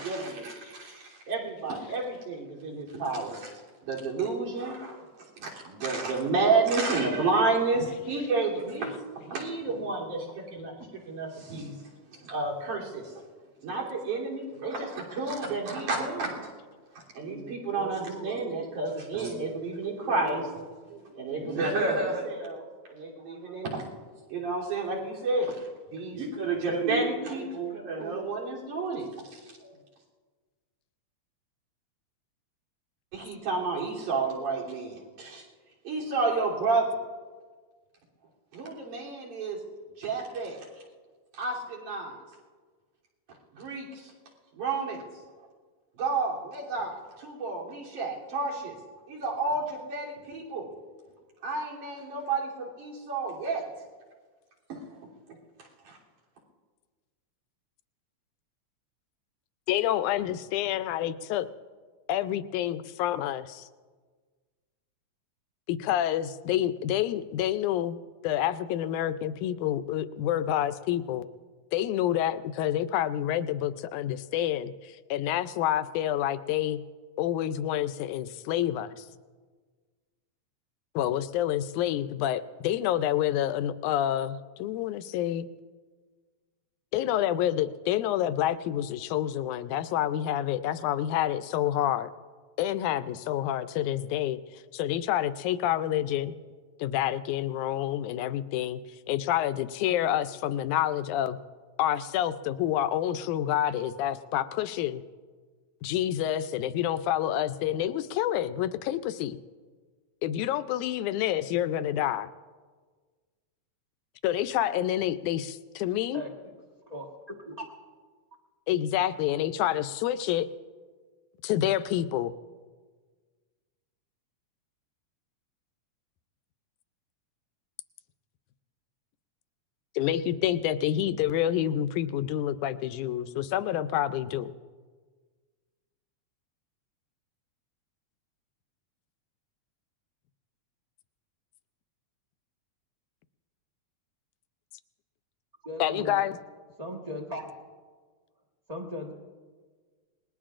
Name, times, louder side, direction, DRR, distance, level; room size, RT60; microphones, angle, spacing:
voice 1, 0.0-3.5 3.8-5.0 5.4-10.7 11.1-11.8 12.1-13.2 13.6-16.5 17.1-23.8 24.3-25.5 25.9-29.1 29.6-29.7 33.1-35.4 35.8-37.0 38.5-39.6 40.0-40.6 41.4-42.2 43.5-44.1 44.5-45.0 46.0-48.8 49.1-50.7 51.4-53.6 54.7-55.1 55.8-56.0, right 3 dB, 80° right, -5 dB, 4.8 m, -30 dB
voice 2, 59.7-61.5 62.1-63.7 65.7-68.0 68.2-71.3 71.7-76.8 77.2-79.1 81.0-85.5 86.9-92.1 92.6-96.4 96.8-101.4 101.8-105.0 105.8-109.4 110.2-112.3 114.2-116.2 118.7-120.5 121.4-122.3 130.0-134.5 145.8-146.4, left 12 dB, 85° left, 13 dB, 2.1 m, -28 dB
voice 3, 145.6-146.1 146.8-147.4 148.7-149.1, equal, 35° right, 0 dB, 0.6 m, -37 dB
27.0 x 20.5 x 2.5 m, 1.5 s
omnidirectional pair, 3.5 m